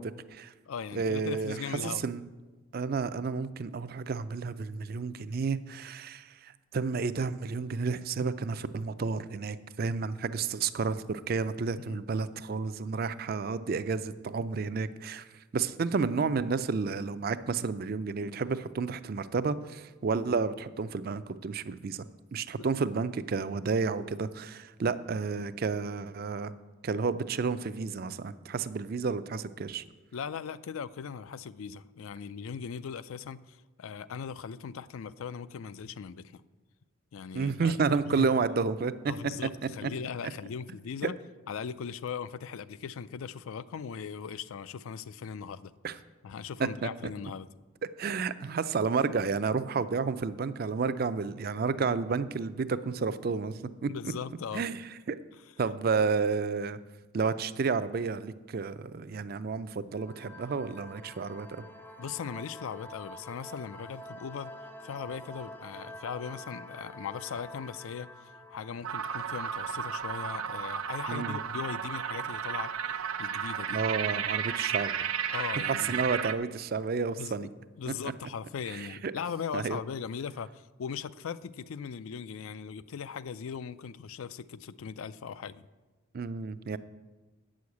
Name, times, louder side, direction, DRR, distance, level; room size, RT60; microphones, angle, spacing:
voice 1, 0.0-0.5 0.9-1.6 1.8-2.2 2.7-15.3 15.5-22.0 22.3-26.5 26.8-29.8 37.3-39.1 39.8-39.9 45.8-45.9 46.8-46.9 48.0-53.5 53.8-53.9 54.5-54.8 55.1-55.2 55.6-56.8 57.1-61.6 71.1-71.4 73.7-74.9 75.9-77.5 78.7-78.9 79.5-79.8 86.1-86.8, right 4 dB, 45° right, 14 dB, 0.4 m, -31 dB
voice 2, 0.7-2.0 11.8-12.1 22.6-22.7 30.1-36.4 37.1-37.8 38.1-38.3 39.1-41.2 41.5-45.7 46.2-47.5 53.9-54.7 62.0-64.5 64.8-72.7 73.2-73.8 75.3-76.1 77.2-77.5 77.8-85.7, left 6 dB, 80° left, 16 dB, 0.4 m, -39 dB
sound 1, 59.9-70.3, left 1 dB, 10° left, 0.5 m, -47 dB
sound 2, 68.8-76.3, right 8 dB, 85° right, 0.6 m, -33 dB
8.5 x 6.4 x 8.3 m, 1.2 s
head